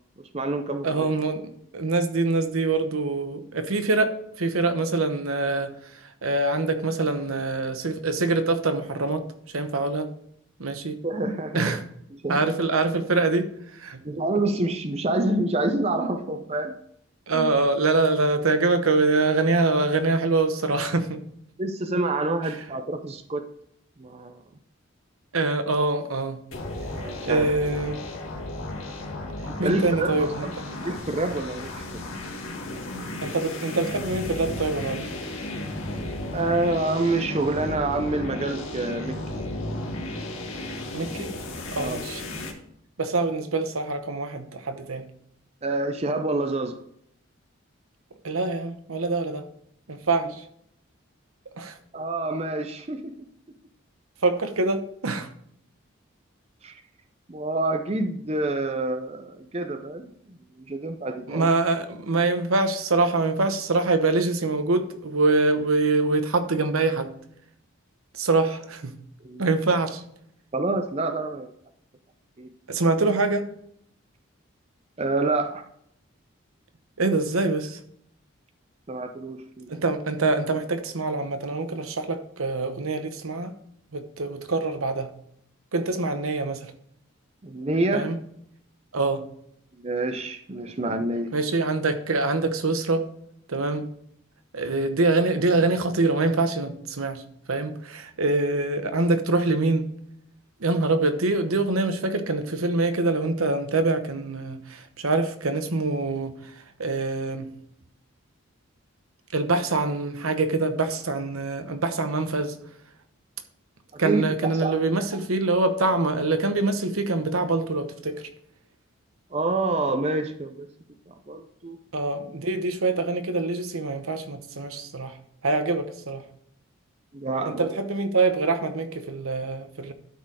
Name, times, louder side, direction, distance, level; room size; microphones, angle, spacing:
voice 1, 0.2-1.1 11.0-11.8 12.1-12.5 14.0-16.8 17.3-17.5 21.6-23.4 24.0-24.3 26.9-27.6 29.5-30.5 30.8-31.8 36.3-39.2 41.8-42.0 45.6-46.8 51.9-53.1 56.6-56.8 57.3-61.5 69.2-69.5 70.5-71.5 72.4-72.5 75.0-75.6 78.9-79.8 87.4-88.2 89.7-91.3 113.9-114.8 119.3-120.7 121.1-121.8 127.1-127.7, right 2 dB, 30° right, 0.6 m, -27 dB
voice 2, 0.8-4.1 4.4-5.7 6.2-10.1 10.6-11.0 11.5-11.8 12.3-14.0 17.3-21.2 25.3-26.4 27.2-28.0 29.6-30.8 33.2-35.1 40.9-41.3 41.7-42.2 43.0-45.1 48.2-49.4 49.9-50.4 51.6-51.7 54.2-55.3 61.3-67.1 68.1-68.9 69.4-70.0 72.7-73.5 77.0-77.8 79.7-83.5 83.9-85.1 85.7-86.7 87.9-88.2 88.9-89.2 91.3-93.1 93.5-93.9 94.5-97.2 97.5-99.9 100.6-106.3 106.8-107.5 109.3-112.5 114.0-118.2 121.9-125.2 125.4-126.2 127.4-129.9, right 3 dB, 85° right, 1.0 m, -24 dB
sound 1, 26.5-42.5, left 1 dB, 75° left, 1.6 m, -34 dB
12.0 x 4.6 x 4.7 m
head